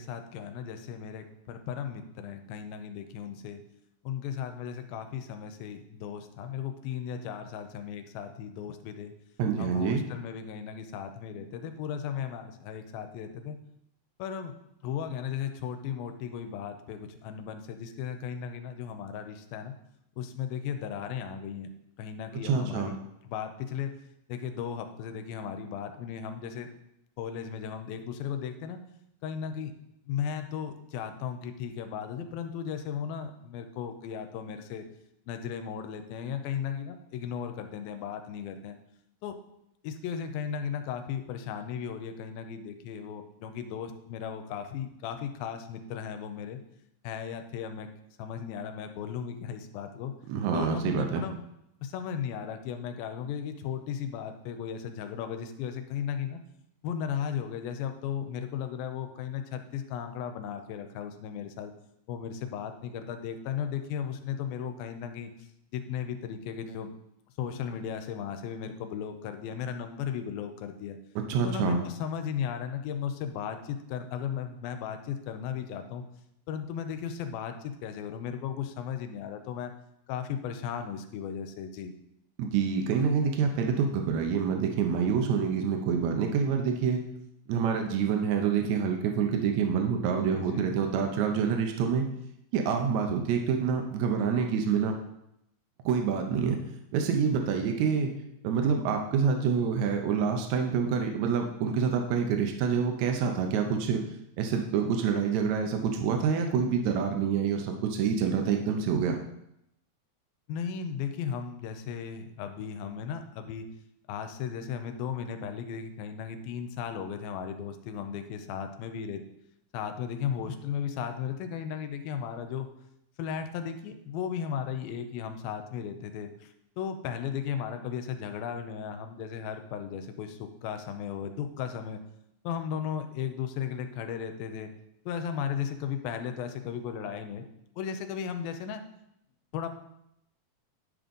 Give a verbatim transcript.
साथ क्या है ना, जैसे मेरे एक पर परम मित्र हैं, कहीं न कहीं देखिए उनसे उनके साथ मैं जैसे काफ़ी समय से दोस्त था। मेरे को तीन या चार साल से हम एक साथ ही दोस्त भी थे। हाँ जी, हम हाँ जी। हॉस्टल में भी कहीं न कहीं साथ में ही रहते थे, पूरा समय हम स एक साथ ही रहते थे। पर अब हुआ क्या है ना, जैसे छोटी-मोटी कोई बात पे कुछ अनबन से जिसके कहीं न कहीं ना जो हमारा रिश्ता है ना, उसमें देखिए दरारें आ गई हैं। कहीं न कहीं अब अच्छा, अच्छा। हमारी बात पिछले देखिए दो हफ्तों से देखिए हमारी बात भी नहीं हुई। हम जैसे कॉलेज में जब हम एक-दूसरे को देखते हैं ना, कहीं न कहीं मैं तो चाहता हूँ कि ठीक है बात हो जाए, परंतु जैसे वो ना मेरे को या तो मेरे से नज़रें मोड़ लेते हैं या कहीं न कहीं ना इग्नोर कर देते हैं, बात नहीं करते हैं। तो इसकी वजह से कहीं न कहीं ना काफ़ी परेशानी भी हो रही है। कहीं न कहीं देखिए वो क्योंकि दोस्त मेरा वो काफ़ी काफ़ी ख़ास मित्र हैं वो मेरे, हैं या थे, अब मैं समझ नहीं आ रहा मैं बोलूँ भी क्या इस बात को। तो हाँ, अब सही मेरे बात को है। ना समझ नहीं आ रहा कि अब मैं क्या करूँ? क्योंकि देखिए छोटी-सी बात पे कोई ऐसा झगड़ा होगा जिसकी वजह से कहीं न कहीं ना वो नाराज़ हो गए। जैसे अब तो मेरे को लग रहा है वो कहीं न छत्तीस का आँकड़ा बना के रखा है उसने मेरे साथ। वो मेरे से बात नहीं करता, देखता नहीं, और देखिए अब उसने तो मेरे को कहीं न कहीं जितने भी तरीके के जो सोशल मीडिया से वहाँ से भी मेरे को ब्लॉक कर दिया, मेरा नंबर भी ब्लॉक कर दिया है। अच्छा, तो ना अच्छा। मेरे को समझ ही नहीं आ रहा है ना कि अब मैं उससे बातचीत कर अगर मैं मैं बातचीत करना भी चाहता हूँ, परंतु मैं देखिए उससे बातचीत कैसे करूँ? मेरे को कुछ समझ ही नहीं आ रहा, तो मैं काफ़ी परेशान हूँ इसकी वजह से। जी। जी, कहीं न कहीं देखिए आप पहले तो घबराइए मत, देखिए मायूस होने की इसमें कोई बात नहीं। कई बार देखिए हमारा जीवन है तो देखिए हल्के-फुल्के देखिए मनमुटाव जो है होते रहते हैं, उतार-चढ़ाव जो है ना रिश्तों में, ये आम बात होती है। एक तो इतना घबराने की इसमें ना कोई बात नहीं है। वैसे ये बताइए कि अ, मतलब आपके साथ जो है वो लास्ट टाइम पे उनका रि मतलब उनके साथ आपका एक रिश्ता जो है वो कैसा था? क्या कुछ ऐसे अ, कुछ लड़ाई-झगड़ा ऐसा कुछ हुआ था या कोई भी दरार नहीं आई और सब कुछ सही चल रहा था, एकदम से हो गया? नहीं, देखिए हम जैसे अभी हमें ना अभी आज से जैसे हमें दो महीने पहले की देखिए कहीं न कहीं तीन साल हो गए थे हमारी दोस्ती को, हम देखिए साथ में भी रह साथ में देखिए हम हॉस्टल में भी साथ में रहते, कहीं न कहीं देखिए हमारा जो फ्लैट था देखिए वो भी हमारा ही एक ही हम साथ में रहते थे। तो पहले देखिए हमारा कभी ऐसा झगड़ा भी नहीं हुआ, हम जैसे हर पल जैसे कोई सुख का समय हो, दुःख का समय, तो हम दोनों एक-दूसरे के लिए खड़े रहते थे। तो ऐसा हमारे जैसे कभी पहले तो ऐसे कभी कोई लड़ाई नहीं हुई, और जैसे कभी हम जैसे ना थोड़ा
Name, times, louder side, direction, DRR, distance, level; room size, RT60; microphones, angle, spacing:
voice 1, 0.0-3.6 4.0-9.1 9.6-13.6 14.2-14.5 14.8-19.7 20.2-21.7 22.0-23.0 23.2-23.9 24.3-26.7 27.2-28.8 29.2-29.7 30.1-34.8 35.3-38.8 39.2-39.4 39.8-46.6 47.0-47.9 48.2-50.1 50.5-51.4 51.8-56.4 56.8-61.7 62.1-65.3 65.7-66.9 67.4-71.0 71.4-76.1 76.5-79.7 80.1-81.9 90.3-90.7 110.5-113.7 114.1-119.2 119.7-122.7 123.2-132.0 132.4-134.7 135.1-137.5 137.8-138.8 139.5-139.7, left 8 dB, 85° left, 7 dB, 2.4 m, -36 dB
voice 2, 9.4-10.0 22.4-22.9 50.3-51.2 71.1-71.8 82.4-87.0 87.5-92.0 92.5-95.0 95.8-96.6 96.9-98.1 98.4-104.0 104.4-109.2, right 6 dB, 85° right, 4 dB, 1.6 m, -27 dB
10.5 x 5.2 x 3.7 m, 0.80 s
omnidirectional pair, 4.3 m